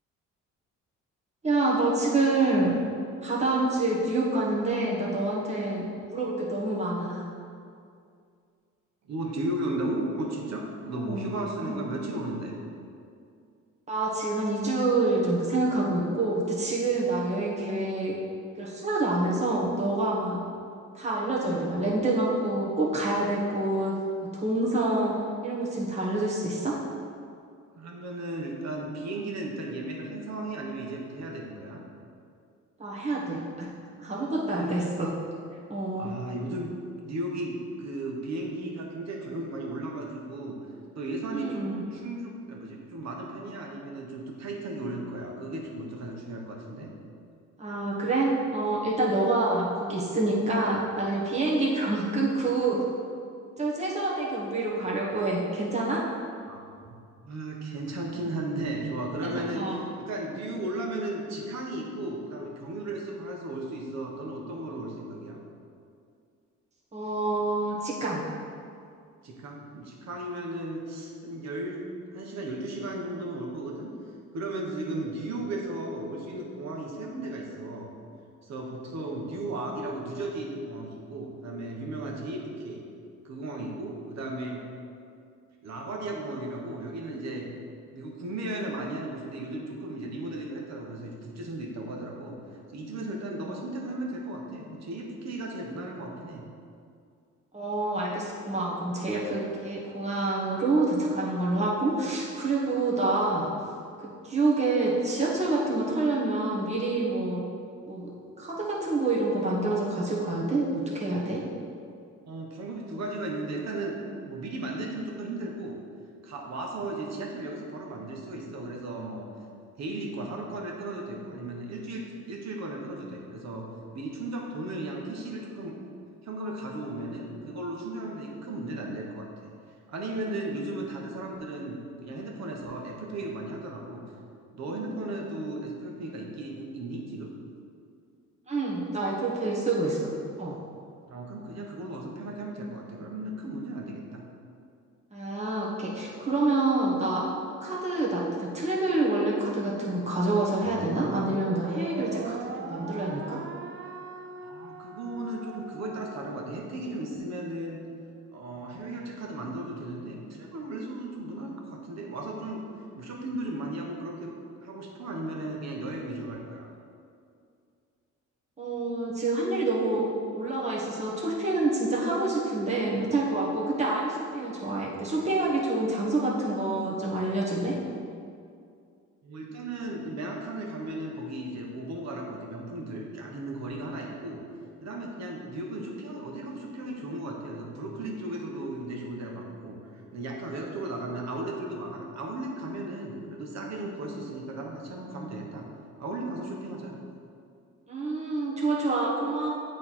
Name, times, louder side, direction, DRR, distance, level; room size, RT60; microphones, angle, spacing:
voice 1, 1.4-2.7 3.2-7.2 11.0-11.3 11.6-11.8 13.9-18.1 18.6-20.4 20.9-24.0 24.3-25.1 25.4-26.8 32.8-35.1 35.7-36.1 41.3-41.9 47.6-52.8 53.6-56.1 59.2-59.8 66.9-68.2 97.5-103.5 104.2-107.4 107.8-108.1 108.4-111.4 138.5-140.1 140.4-140.6 145.1-147.2 147.6-153.4 168.6-177.7 197.9-199.5, right 2 dB, 20° right, -5 dB, 1.3 m, -27 dB
voice 2, 9.0-12.6 27.8-31.8 34.5-34.9 35.9-36.7 37.0-40.6 40.9-46.9 56.5-57.0 57.2-59.6 60.0-65.4 69.2-71.9 72.1-73.9 74.3-77.9 78.4-82.8 83.2-84.6 85.6-87.5 87.9-96.4 112.3-115.8 116.2-119.3 119.8-125.8 126.2-129.3 129.9-134.1 134.5-137.3 141.1-144.3 154.4-157.8 158.3-162.6 162.9-164.3 164.6-166.7 179.2-184.4 184.8-189.8 190.1-195.7 196.0-197.0, right 2 dB, 60° right, 0 dB, 1.2 m, -35 dB
sound 1, 150.7-157.2, right 4 dB, 40° right, 0.5 m, -40 dB
8.5 x 3.2 x 4.2 m, 2.3 s
cardioid pair, 90°, 30 cm